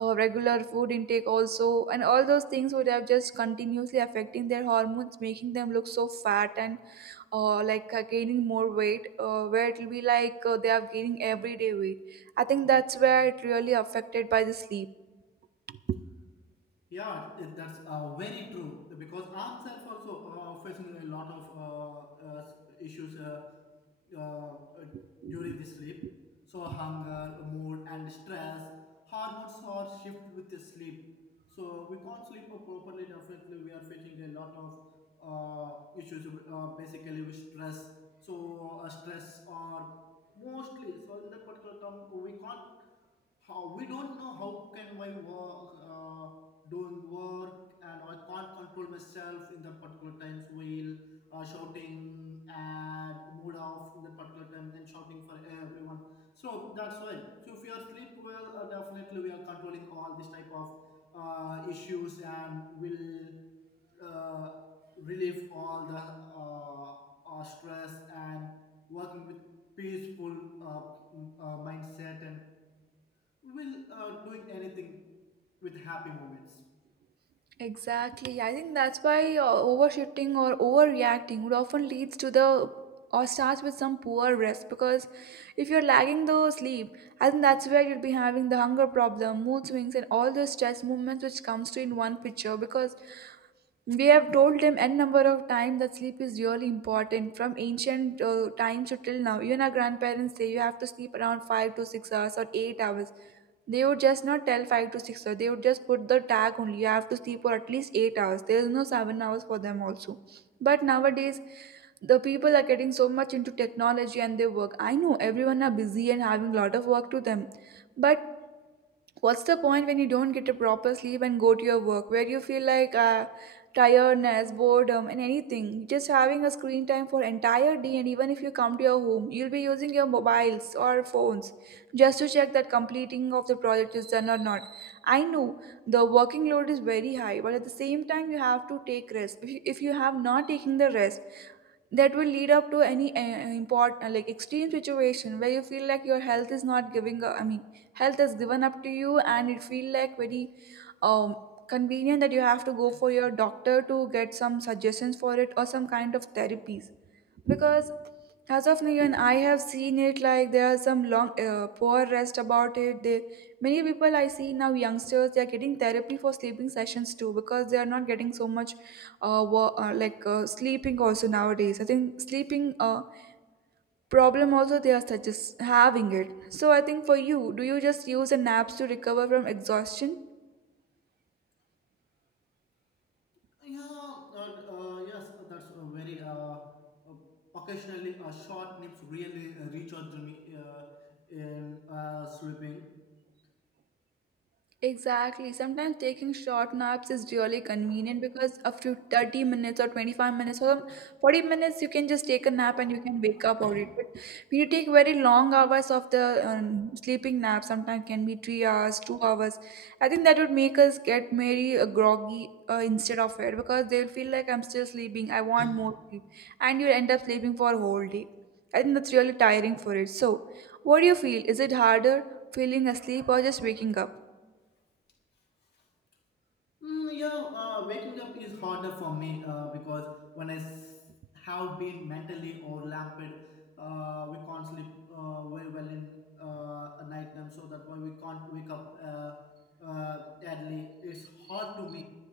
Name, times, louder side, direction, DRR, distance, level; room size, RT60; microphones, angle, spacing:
voice 1, 0.0-11.9 12.4-14.9 15.9-16.0 25.2-25.3 77.6-82.7 83.1-86.9 87.2-93.4 93.9-103.1 103.7-110.2 110.6-111.7 112.0-117.5 118.0-118.2 119.2-135.5 135.9-141.5 141.9-144.2 144.5-147.6 148.0-150.5 150.7-151.3 151.7-156.8 157.5-157.8 158.5-163.2 163.6-173.0 174.1-180.2 194.8-203.9 204.1-218.3 218.7-220.4 220.8-222.2 222.5-224.1, right 8 dB, 70° right, 15 dB, 0.4 m, -26 dB
voice 2, 16.9-23.5 24.1-24.9 25.2-26.0 26.5-28.7 29.1-31.0 31.5-34.8 35.2-37.9 38.2-40.0 40.3-42.6 43.4-46.4 46.6-51.0 51.3-60.7 61.1-63.4 63.9-64.6 65.0-68.5 68.9-69.4 69.8-72.4 73.4-75.0 75.6-76.6 152.9-153.0 183.6-186.7 187.0-187.2 187.5-190.9 191.3-192.8 197.8-198.5 200.9-201.0 202.6-204.2 206.5-206.6 208.8-209.0 215.6-215.7 225.7-225.8 226.8-231.0 231.3-239.4 239.8-242.0, left 4 dB, 80° left, -1 dB, 1.4 m, -41 dB
27.0 x 9.9 x 2.5 m, 1.3 s
wide cardioid pair, 165°, 17 cm